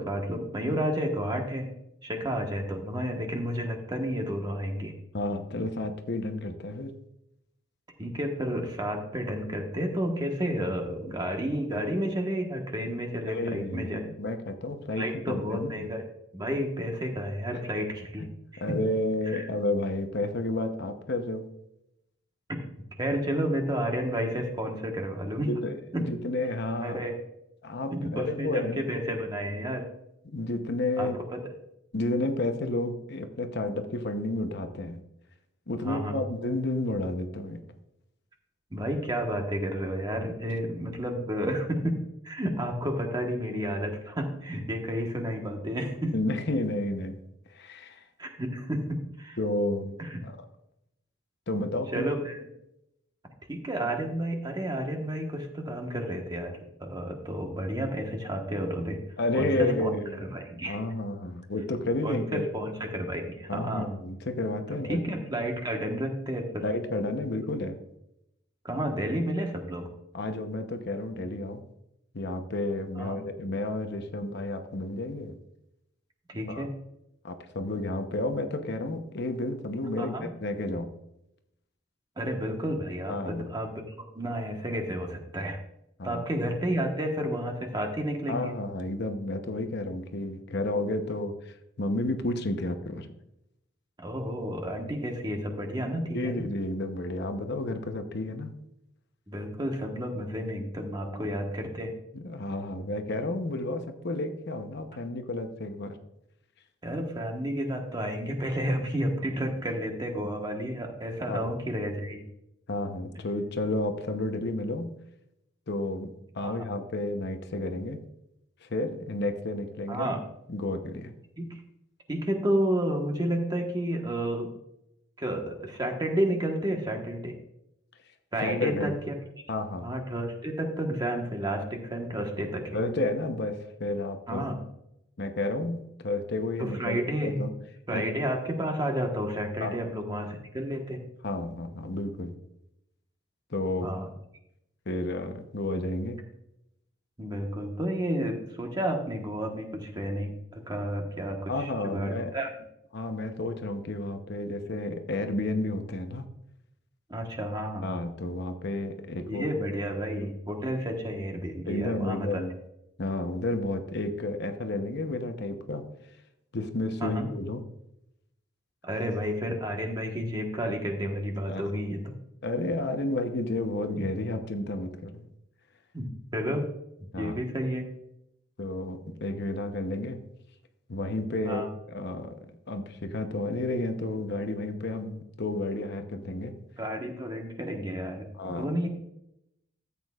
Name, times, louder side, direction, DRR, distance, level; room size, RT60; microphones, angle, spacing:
voice 1, 0.0-1.7 2.0-4.9 8.0-14.1 15.0-16.0 16.3-18.8 19.3-19.4 22.5-22.6 23.0-25.5 25.9-26.1 26.8-27.2 27.9-29.9 31.0-31.4 35.8-36.2 38.7-46.1 48.2-49.4 50.0-50.3 51.9-52.4 53.5-59.0 59.3-59.9 60.2-60.8 62.0-63.9 64.9-66.6 68.6-69.9 73.0-73.2 76.3-76.7 80.0-80.3 82.2-83.8 84.1-85.6 86.0-88.5 94.0-96.5 99.3-101.9 106.8-112.2 116.4-116.7 119.9-120.2 121.4-121.6 122.1-124.5 125.2-127.3 128.3-129.1 129.8-132.8 134.3-134.6 136.6-137.4 137.9-141.0 143.8-144.1 147.2-152.5 157.1-157.9 159.2-162.4 167.0-167.3 168.8-172.0 175.9-176.7 177.2-177.9 181.4-181.7 186.8-188.9, equal, 20° right, 2 dB, 1.3 m, -31 dB
voice 2, 5.1-6.9 11.7-11.8 13.3-15.9 18.2-18.3 18.6-21.5 25.5-27.0 27.6-28.8 30.3-31.2 31.9-35.0 35.7-37.6 46.1-47.2 47.5-48.0 49.4-49.9 50.2-50.4 51.5-52.1 59.2-60.2 60.6-62.4 63.5-65.0 66.6-67.8 70.1-71.6 72.1-75.4 76.5-76.7 77.2-80.9 83.1-83.5 86.0-86.2 88.3-93.1 96.1-98.5 101.0-101.3 102.1-106.0 111.3-111.5 112.7-114.9 115.7-118.0 118.6-120.1 120.5-121.1 128.4-128.9 129.5-129.9 132.7-134.5 135.2-137.5 137.9-138.1 139.6-139.8 141.2-142.4 143.5-143.9 144.9-146.2 151.5-152.3 152.9-156.2 157.8-159.4 161.7-162.5 163.0-165.8 166.5-167.6 171.5-171.7 172.4-175.3 177.1-177.4 178.6-180.2 180.9-182.4 182.7-186.5 188.4-188.7, left 2 dB, 55° left, 7 dB, 0.8 m, -31 dB
13.5 x 8.5 x 2.4 m, 0.81 s
head